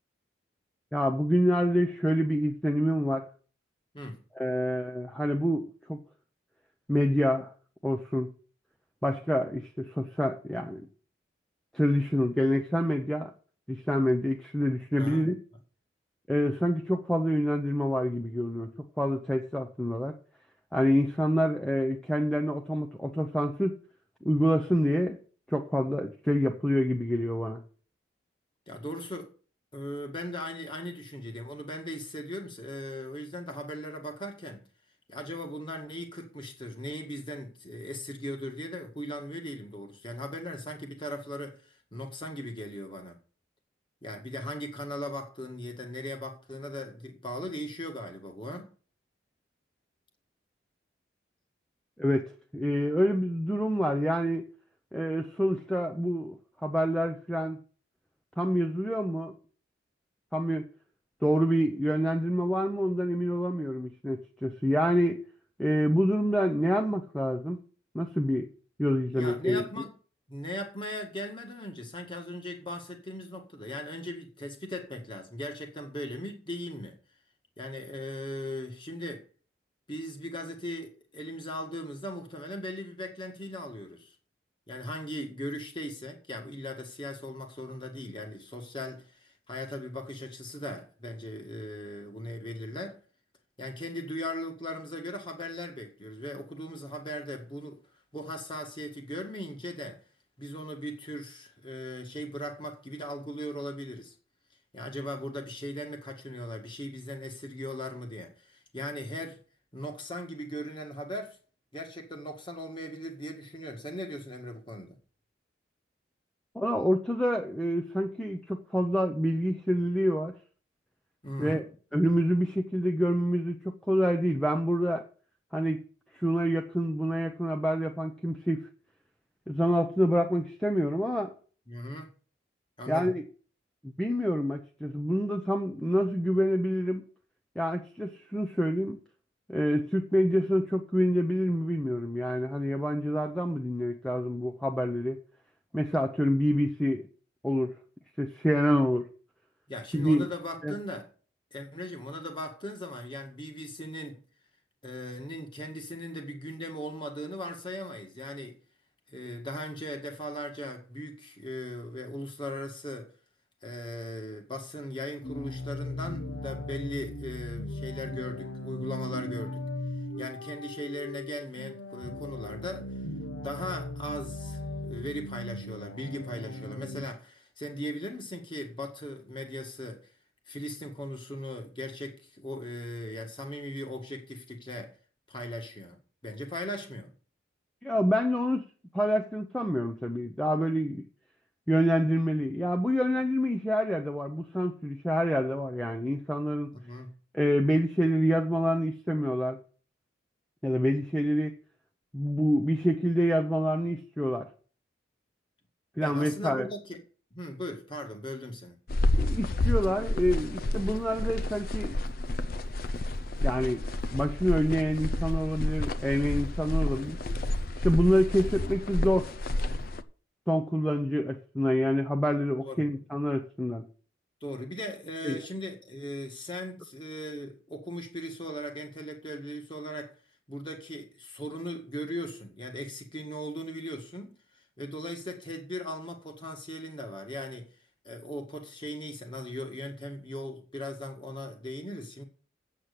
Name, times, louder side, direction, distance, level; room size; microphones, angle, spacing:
voice 1, 0.9-3.3 4.3-6.0 6.9-7.5 7.8-8.3 9.0-10.9 11.7-13.3 13.7-15.4 16.3-18.7 19.0-20.1 20.7-23.8 24.2-25.2 25.5-27.6 52.0-52.2 52.5-54.4 54.9-57.6 58.4-59.3 60.3-60.6 61.2-65.2 65.6-67.6 67.9-68.5 68.8-69.6 116.5-120.3 121.4-121.7 121.9-125.0 125.5-125.8 126.1-128.6 129.5-131.3 132.9-133.2 134.0-137.0 137.6-139.0 139.5-145.2 145.7-147.1 147.4-147.7 148.2-149.1 149.9-150.3 150.6-150.7 187.8-188.6 188.9-191.0 191.7-196.7 197.3-199.6 200.6-201.5 202.1-204.5 206.0-206.7 209.2-211.9 213.4-213.8 214.1-217.2 217.8-219.3 220.5-223.9 225.2-225.4, equal, 5° left, 0.7 m, -27 dB
voice 2, 28.7-29.3 29.7-34.6 35.1-43.2 44.0-48.7 69.1-69.9 70.3-76.9 77.6-79.2 79.9-84.2 84.7-93.0 93.6-97.8 98.1-100.0 100.4-104.1 104.7-109.4 109.7-111.4 111.7-115.0 121.2-121.6 131.7-132.1 132.8-133.1 149.7-151.1 151.5-154.2 154.8-158.6 159.1-163.1 163.6-169.6 170.2-173.0 173.4-180.1 180.5-184.9 185.3-187.1 196.7-197.1 206.0-207.0 207.3-208.8 222.6-222.8 224.4-230.1 230.5-237.7 238.1-242.2, equal, 25° left, 1.9 m, -38 dB
sound 1, 165.2-177.0, left 1 dB, 80° left, 1.2 m, -38 dB
sound 2, 208.9-220.0, left 1 dB, 50° left, 0.6 m, -30 dB
8.1 x 7.5 x 8.2 m
head